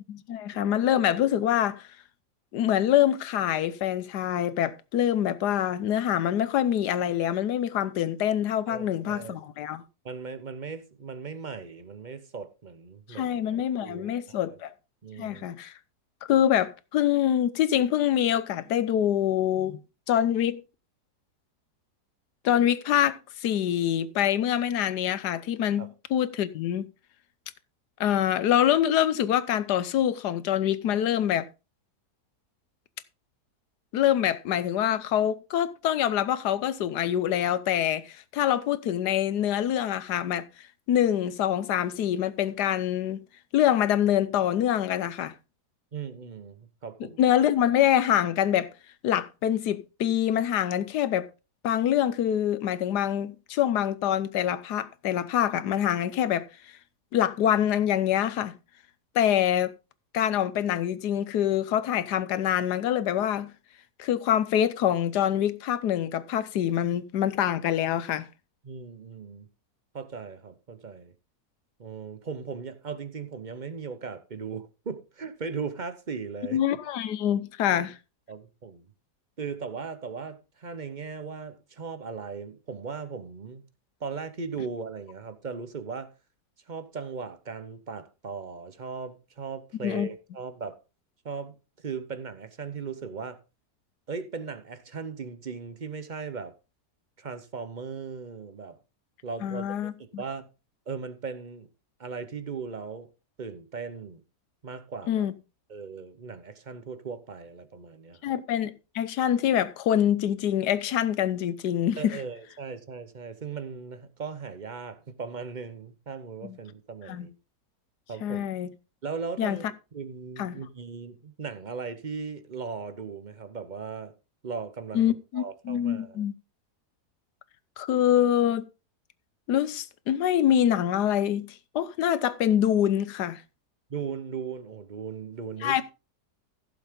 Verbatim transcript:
ใช่ค่ะ มันเริ่มแบบรู้สึกว่า เหมือนเริ่มขายแฟรนไชส์แบบเริ่มแบบว่าเนื้อหามันไม่ค่อยมีอะไรแล้ว มันไม่มีความตื่นเต้นเท่าภาค หนึ่ง ใช่ ภาค สอง แล้ว ๆ มันไม่ มันไม่ มันไม่ใหม่ มันไม่สดเหมือน ใเชหมื่ อนขมันไม่เหมือน ไม่สดแบบ อืใช่ค่ะ ม คือแบบเพิ่ง ที่จริงเพิ่งมีโอกาสได้ดู John Wick John Wick ภาค สี่ ไปเมื่อไม่นานเนี้ยค่ะ ที่มันครับ พูดถึง เอ่อ เราเริ่ม เริ่มรู้สึกว่าการต่อสู้ของ John Wick มันเริ่มแบบ เริ่มแบบ หมายถึงว่าเขาก็ต้องยอมรับว่าเขาก็สูงอายุแล้ว แต่ถ้าเราพูดถึงในเนื้อเรื่องอะค่ะ แบบ หนึ่ง สอง สาม สี่ มันเป็นการ เรื่องมันดำเนินต่อเนื่องกันอะค่ะ อืม ๆ ครับผเม นื้อเรื่องมันไม่ได้ห่างกันแบบหลักเป็น สิบ ปี มันห่างกันแค่แบบบางเรื่อง คือหมายถึงบางช่วงบางตอนแต่ละภาค แต่ละภาคอะ มันห่างกันแค่แบบหลักวัน อย่างเงี้ยค่ะ แต่การออกมาเป็นหนังจริง ๆ คือเขาถ่ายทำกันนาน มันก็เลยแบบว่า คือความ Fresh ของ John Wick ภาค หนึ่ง กับภาค สี่ มัน มันต่างกันแล้วอะค่ะ อืม ๆ เข้าใจครับ เข้าใจ เออ ผม ผมยัง เอาจริง ๆ ผมยังไม่มีโอกาสไปดู ไปดูภาค สี่ เลอืย ม ค่ะ ครับผม คือแต่ว่า แต่ว่าถ้าในแง่ว่าชอบอะไร ผมว่าผม ตอนแรกที่ดู อะไรอย่างเงี้ยครับ จะรู้สึกว่าชอบจังหวะการตัดต่อ ชอบ ชอบเพลง ชอบแบบ ชอบ คือเป็นหนังแอกชันที่รู้สึกว่า เฮ้ย เป็นหนังแอกชันจริง ๆ ที่ไม่ใช่แบบ Transformers แบบ เรา อเราจะรู้สึกว่า า เออ มันเป็นอะไรที่ดูแล้วตื่นเต้นมากกว่าแบบ อืม เออ หนังแอกชันทั่ว ๆ ไป อะไรประมาณเนี้ยใช่ ครับ เป็นแอกชันที่แบบคนจริง ๆ แอกชันกันจริง ๆ เออ ๆ ใช่ ๆ ๆ ซึ่งมัน น ก็หายาก ประมาณหนึ่ง ถ้าสมมุติว่าเป็นสมัค่ยะ นี้ ครัใบช่ ผม แล้ว แล้วทางอย่างถ้า คุณค่มีะ หนังอะไรที่รอดูไหมครับ? แบบว่ารอ กำลังติดต่อเข้ามา อืม คือ รู้ ส ไม่มีหนังอะไรที่ โอ้ น่าจะเป็น Dune ค่ะ Dune Dune โอ้ Dune Dune ใชนี่ ่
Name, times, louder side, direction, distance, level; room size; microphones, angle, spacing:
voice 1, 0.0-1.9 2.5-9.8 13.1-14.7 15.2-15.7 16.2-19.8 20.1-20.6 22.4-26.9 28.0-31.5 33.9-40.4 40.9-43.2 43.5-45.3 47.2-48.7 49.0-51.3 51.6-56.4 57.1-58.5 59.1-59.7 60.1-63.5 64.0-68.3 76.5-77.9 89.8-90.1 99.4-100.2 105.1-105.3 108.2-112.2 116.4-116.6 117.1-117.3 118.2-118.7 119.4-119.6 120.4-120.6 124.9-126.3 127.8-128.7 129.5-133.4 135.6-135.8, left 10 dB, 85° left, 1.4 m, -25 dB
voice 2, 8.7-9.4 10.0-14.6 15.0-15.5 25.8-25.9 45.9-47.2 68.6-69.5 69.9-71.1 71.8-76.6 77.7-77.9 78.3-78.9 79.4-83.6 84.0-86.1 86.7-90.8 91.2-93.4 94.1-96.5 97.2-98.8 99.2-99.7 100.2-100.5 100.9-101.7 102.0-103.1 103.4-104.2 104.6-105.3 105.7-108.3 112.0-117.3 118.1-118.5 119.0-124.1 124.4-126.2 133.9-135.8, right 5 dB, 40° right, 0.8 m, -38 dB
15.5 x 7.1 x 3.6 m
omnidirectional pair, 1.7 m